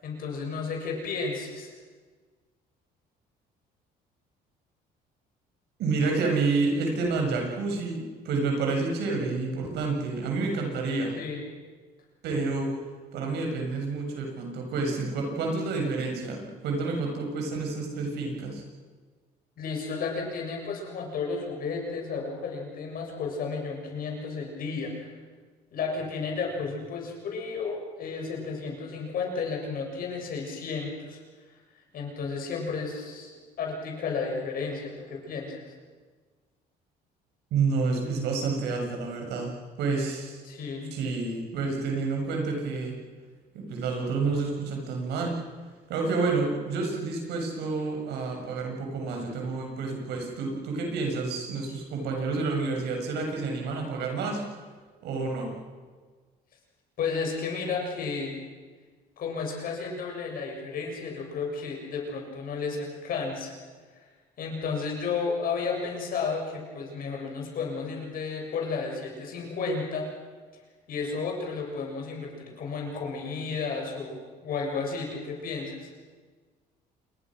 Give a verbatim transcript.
Entonces no sé qué pienses. Mira que a mí el tema del jacuzzi, pues me parece chévere, importante. A mí me encantaría, Sí. pero para mí depende es mucho de cuánto cueste. ¿Cu- ¿Cuánto es la diferencia? Cuéntame cuánto cuestan estas tres fincas. Listo, la que tiene pues como todos los juguetes, agua caliente y demás, cuesta un millón quinientos mil el día. La que tiene jacuzzi pues frío, eh, setecientos cincuenta y la que no tiene seiscientos. Entonces siempre es artica la diferencia, ¿tú qué piensas? No, es, es bastante alta, la verdad. Pues Sí, sí, pues teniendo en cuenta que, que, pues, las otras no se escuchan tan mal. Claro que bueno, yo estoy dispuesto a pagar un poco más, yo tengo buen presupuesto. ¿Tú, tú qué piensas? ¿Nuestros compañeros de la universidad será que se animan a pagar más o no? pues es que mira que como es casi el doble de la diferencia, yo creo que de pronto no les alcanza. Entonces yo había pensado que pues mejor nos podemos ir de, por la de setecientos cincuenta y eso otro lo podemos invertir como en comidas o, o algo así. ¿Tú qué piensas?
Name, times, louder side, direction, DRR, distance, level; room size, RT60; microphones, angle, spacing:
voice 1, 0.0-1.7 11.2-11.4 19.6-25.1 25.7-31.2 31.9-33.3 33.6-35.6 40.5-40.9 57.0-58.4 59.2-63.5 64.4-70.1 70.9-75.9, left 4 dB, 60° left, 1 dB, 7.1 m, -32 dB
voice 2, 5.8-11.2 12.2-12.7 13.1-18.6 37.5-39.5 39.8-40.4 40.9-43.0 43.5-45.4 45.9-54.4 55.0-55.6, right 3 dB, 80° right, 1 dB, 6.9 m, -29 dB
27.5 x 21.5 x 6.4 m, 1.5 s
cardioid pair, 110°, 17 cm